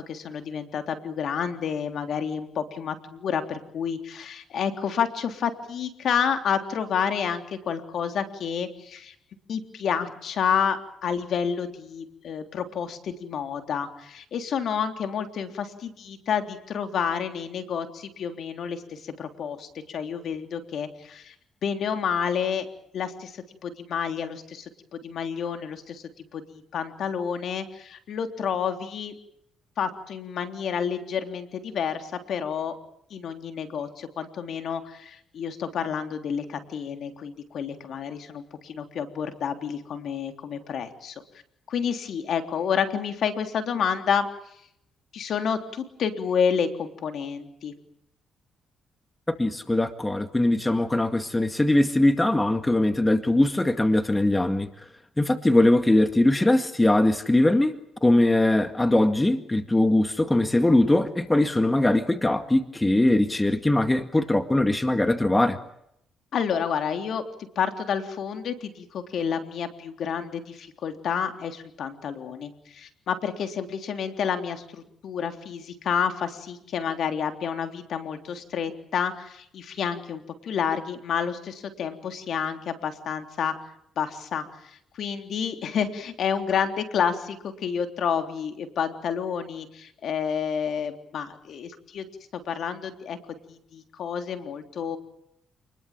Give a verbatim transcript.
che sono diventata più grande, magari un po' più matura, per cui ecco, faccio fatica a trovare anche qualcosa che mi piaccia a livello di, ehm, proposte di moda e sono anche molto infastidita di trovare nei negozi più o meno le stesse proposte. Cioè io vedo che bene o male la stessa tipo di maglia, lo stesso tipo di maglione, lo stesso tipo di pantalone lo trovi fatto in maniera leggermente diversa, però in ogni negozio, quantomeno io sto parlando delle catene, quindi quelle che magari sono un pochino più abbordabili come come prezzo. Quindi sì, ecco, ora che mi fai questa domanda, ci sono tutte e due le componenti. Capisco, d'accordo. Quindi diciamo che è una questione sia di vestibilità, ma anche ovviamente del tuo gusto che è cambiato negli anni. Infatti volevo chiederti, riusciresti a descrivermi come è ad oggi il tuo gusto, come si è evoluto e quali sono magari quei capi che ricerchi, ma che purtroppo non riesci magari a trovare? Allora guarda, io ti parto dal fondo e ti dico che la mia più grande difficoltà è sui pantaloni, ma perché semplicemente la mia struttura fisica fa sì che magari abbia una vita molto stretta, i fianchi un po' più larghi, ma allo stesso tempo sia anche abbastanza bassa. Quindi è un grande classico che io trovi eh, pantaloni, ehm, ma, ehm, io ti sto parlando di ecco, di di cose molto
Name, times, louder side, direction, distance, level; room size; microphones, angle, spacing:
voice 1, 0.0-9.1 9.5-21.3 21.6-22.7 22.9-29.1 29.8-32.7 33.1-41.2 41.7-44.3 45.1-47.7 66.3-83.6 84.0-92.1 92.3-95.0, left 7 dB, 65° left, 3.5 m, -29 dB
voice 2, 49.3-54.7 55.2-65.6, left 1 dB, 15° left, 2.0 m, -21 dB
29.0 x 21.0 x 7.5 m
cardioid pair, 90°, 0 cm